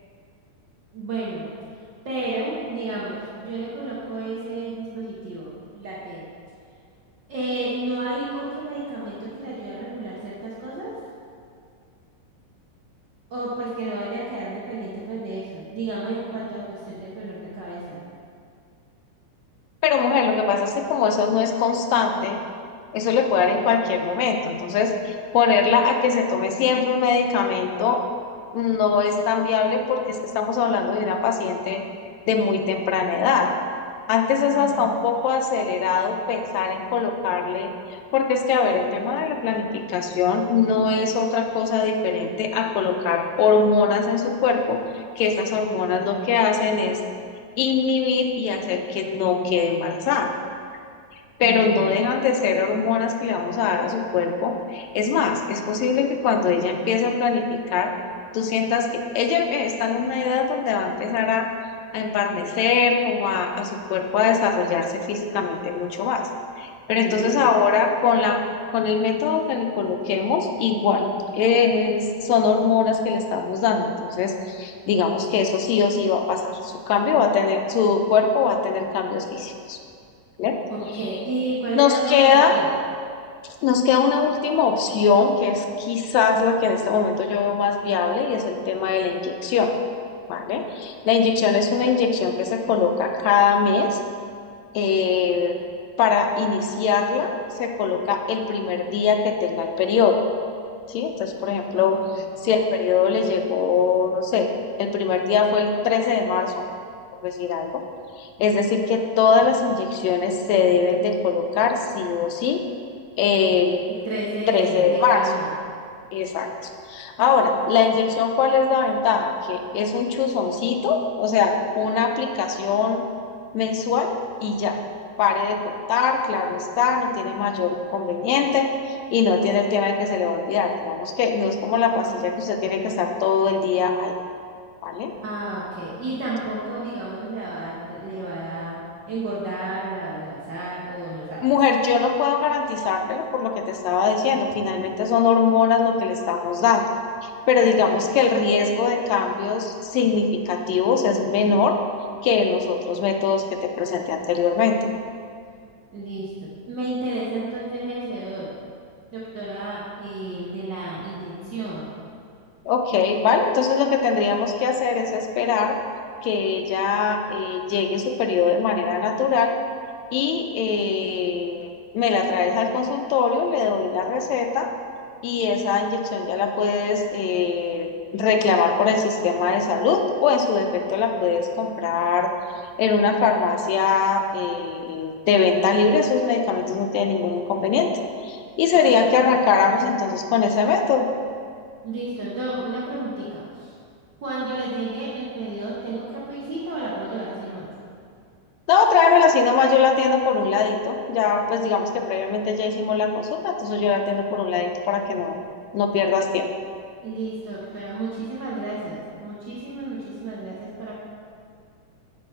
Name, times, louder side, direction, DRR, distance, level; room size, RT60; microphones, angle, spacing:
voice 1, 0.9-1.4 2.0-6.2 7.3-11.0 13.3-18.0 34.5-34.9 51.4-51.9 67.0-67.4 80.7-82.7 101.7-102.3 114.0-115.5 117.5-117.6 131.9-132.2 135.2-141.5 147.6-148.0 155.9-158.5 159.1-161.9 164.1-164.2 188.7-189.1 191.8-193.7 194.2-197.7 207.0-211.0, right 2 dB, 80° right, -7 dB, 1.0 m, -31 dB
voice 2, 19.8-22.4 22.9-28.1 28.5-31.8 32.3-33.5 34.1-37.7 38.1-47.0 47.6-50.3 51.4-57.9 58.3-61.5 61.9-66.3 66.6-68.4 68.7-79.8 80.4-80.6 81.8-82.5 83.6-89.7 90.3-94.0 94.7-95.6 96.0-100.2 100.9-102.0 102.4-104.5 104.8-106.6 107.2-107.8 108.2-112.6 113.2-113.8 114.5-115.3 116.1-116.5 116.9-123.1 123.5-124.8 125.2-134.1 134.8-135.1 141.4-146.9 147.2-151.8 152.2-154.8 162.7-165.8 166.2-169.6 170.1-174.7 175.2-182.3 182.8-187.9 188.2-191.1 198.7-205.4 205.7-206.5, left 6 dB, 80° left, 4 dB, 1.7 m, -21 dB
9.7 x 5.4 x 4.3 m, 2.3 s
omnidirectional pair, 3.7 m